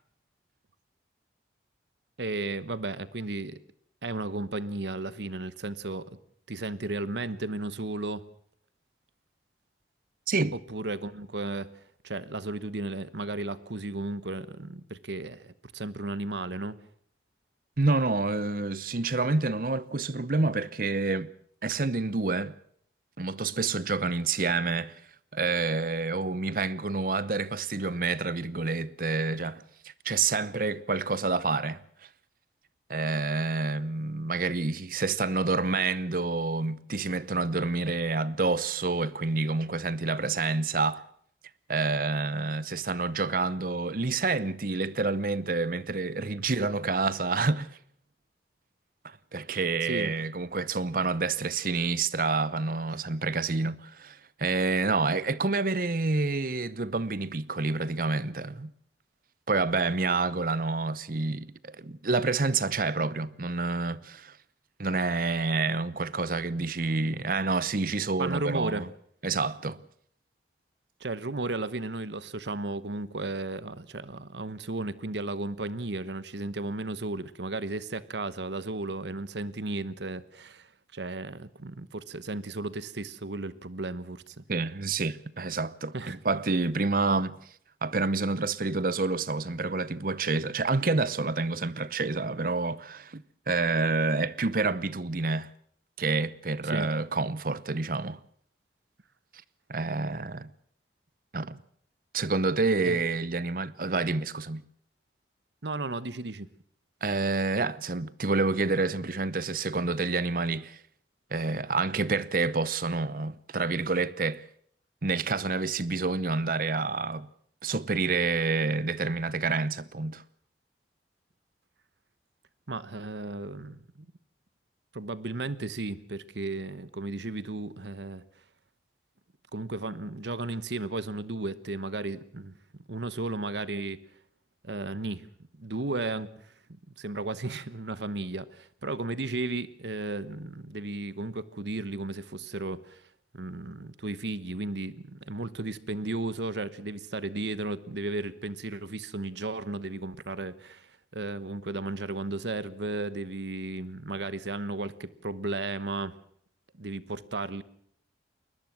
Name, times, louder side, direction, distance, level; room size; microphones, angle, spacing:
voice 1, 2.2-3.6 4.0-6.2 6.5-8.2 10.5-11.7 12.0-16.8 46.4-46.5 49.8-50.1 68.2-68.8 71.0-84.4 85.9-86.2 96.6-96.9 102.8-103.0 105.6-106.5 122.7-124.1 124.9-128.2 129.5-132.6 132.9-134.0 134.6-135.3 135.5-136.3 137.0-143.0 143.3-156.1 156.8-157.6, right 2 dB, 85° right, 1.1 m, -34 dB
voice 2, 17.8-21.3 21.6-22.5 23.2-25.0 25.3-31.8 32.9-41.0 41.7-47.8 49.0-58.7 59.5-64.4 64.8-68.9 69.2-69.8 84.5-87.4 87.8-95.5 96.0-98.2 99.7-100.5 101.3-101.6 102.1-104.7 107.0-110.8 111.3-114.4 115.0-117.3 117.6-120.2, right 3 dB, 50° right, 0.8 m, -28 dB
21.5 x 20.0 x 6.2 m
head